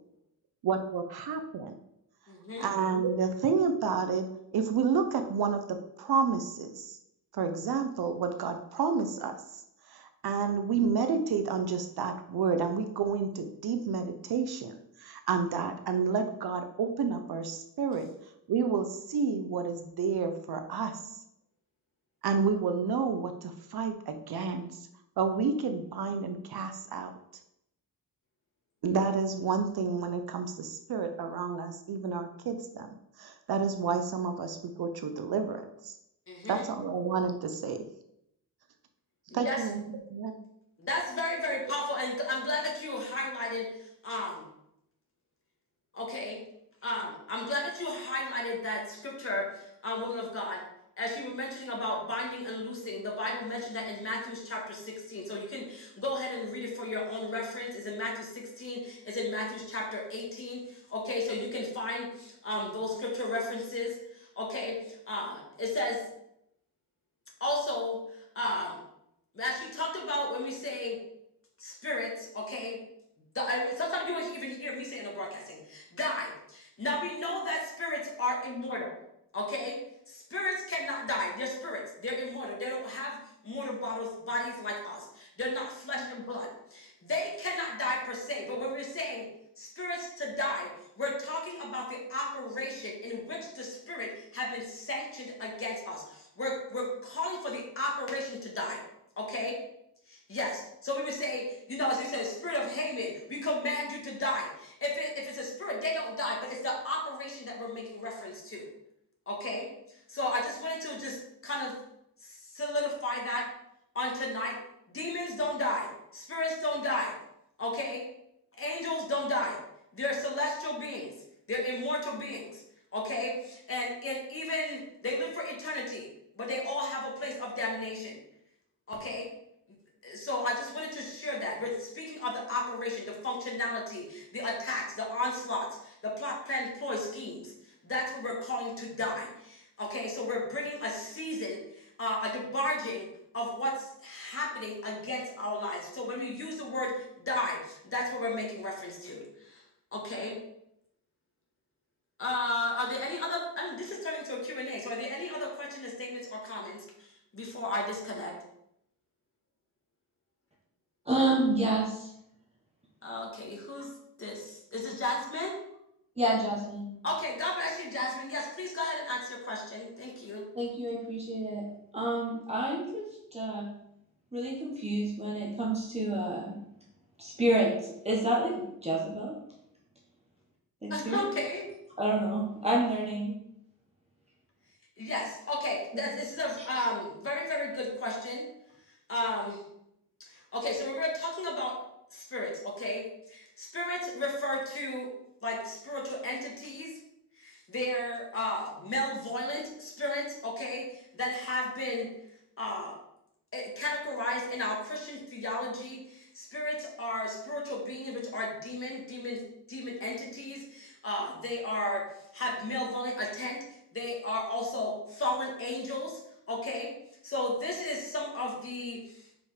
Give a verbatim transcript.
what will happen. And the thing about it, if we look at one of the promises, for example, what God promised us, and we meditate on just that word, and we go into deep meditation on that and let God open up our spirit, we will see what is there for us. And we will know what to fight against, but we can bind and cast out. That is one thing when it comes to spirit around us, even our kids them. That is why some of us, we go through deliverance. Mm-hmm. That's all I wanted to say. Thank that's, you. That's very, very powerful, and I'm glad that you highlighted, um, okay, um, I'm glad that you highlighted that scripture, uh, woman of God. As you were mentioning about binding and loosing, the Bible mentioned that in Matthew chapter sixteen. So you can go ahead and read it for your own reference. It's in Matthew sixteen. It's in Matthew chapter eighteen. Okay, so you can find um, those scripture references. Okay, uh, it says also, um, as we talked about when we say spirits, okay, the, I mean, sometimes you won't even hear me say in the broadcasting, die. Now we know that spirits are immortal, okay? Spirits cannot die. They're spirits. They're immortal. They don't have mortal bodies like us. They're not flesh and blood. They cannot die per se. But when we're saying spirits to die, we're talking about the operation in which the spirit have been sanctioned against us. We're, we're calling for the operation to die. Okay? Yes. So we would say, you know, as we say, spirit of Haman, we command you to die. If, it, if it's a spirit, they don't die, but it's the operation that we're making reference to. Okay? So I just wanted to just kind of solidify that on tonight. Demons don't die. Spirits don't die. Okay? Angels don't die. They're celestial beings. They're immortal beings. Okay? And in even, they live for eternity, but they all have a place of damnation. Okay? So I just wanted to share that. We're speaking of the operation, the functionality, the attacks, the onslaughts, the plot, plan, ploy, schemes. That's what we're calling to die. Okay, so we're bringing a season, uh, a debarging of what's happening against our lives. So when we use the word die, that's what we're making reference to. Okay. Uh, are there any other, I mean, this is turning to a Q and A, so are there any other questions, statements, or comments before I disconnect? Um, yes. Okay, who's this? Is it Jasmine? Yeah, Jasmine. Okay, God bless you, Jasmine. Yes, please go ahead and ask your question. Thank you. Thank you, I appreciate it. Um, I'm just uh, really confused when it comes to uh, spirits. Is that like Jezebel? Okay. I don't know. I'm learning. Yes, okay. That, this is a um, very, very good question. Um, okay, so we're talking about spirits, okay? Spirits refer to like spiritual entities. They're uh, malevolent spirits, okay, that have been uh, categorized in our Christian theology. Spirits are spiritual beings, which are demon, demon, demon entities. Uh, they are have malevolent intent. They are also fallen angels, okay. So this is some of the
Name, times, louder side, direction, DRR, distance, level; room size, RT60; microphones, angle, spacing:
voice 1, 0.6-1.7 2.6-4.3 4.5-5.6 6.0-7.0 7.3-9.3 9.9-14.7 15.0-18.1 18.5-21.0 22.2-24.8 25.2-27.1 28.8-32.9 33.2-35.9 36.5-37.9 39.3-40.3, right 5 dB, 80° right, 7 dB, 0.7 m, -30 dB
voice 2, 2.3-2.7 36.3-36.6 39.3-39.6 40.8-44.4 45.9-46.4 46.8-50.6 51.0-66.0 67.4-68.8 69.3-71.0 71.6-72.8 73.3-75.3 75.7-76.3 76.8-79.0 79.3-79.8 80.1-84.8 85.4-89.3 89.6-90.7 91.0-98.8 99.2-99.6 100.1-108.7 109.3-109.7 110.1-111.8 112.2-113.5 113.9-114.6 114.9-117.1 117.6-118.0 118.6-119.6 119.9-121.1 121.5-122.6 122.9-126.1 126.4-128.2 128.9-129.3 130.0-143.1 143.3-149.6 149.9-150.4 152.2-157.1 157.3-158.3 163.0-163.9 164.2-165.5 167.0-170.5 180.9-181.7 185.0-188.4 189.1-189.6 190.3-191.8 192.1-195.1 195.4-196.9 197.4-202.1 202.6-203.0 203.5-209.4 209.7-212.0 212.3-213.6 213.9-216.2 216.5-216.9 217.2-219.2, left 1 dB, 35° left, -1 dB, 1.8 m, -34 dB
voice 3, 161.1-162.1 166.2-166.9 170.5-171.6 171.9-173.6 174.3-176.6 177.2-177.7 178.0-179.3 180.8-181.2 182.0-183.3 185.9-186.0, right 1 dB, 15° right, -3 dB, 1.4 m, -29 dB
5.1 x 4.9 x 4.9 m, 0.77 s
wide cardioid pair, 150°, 37 cm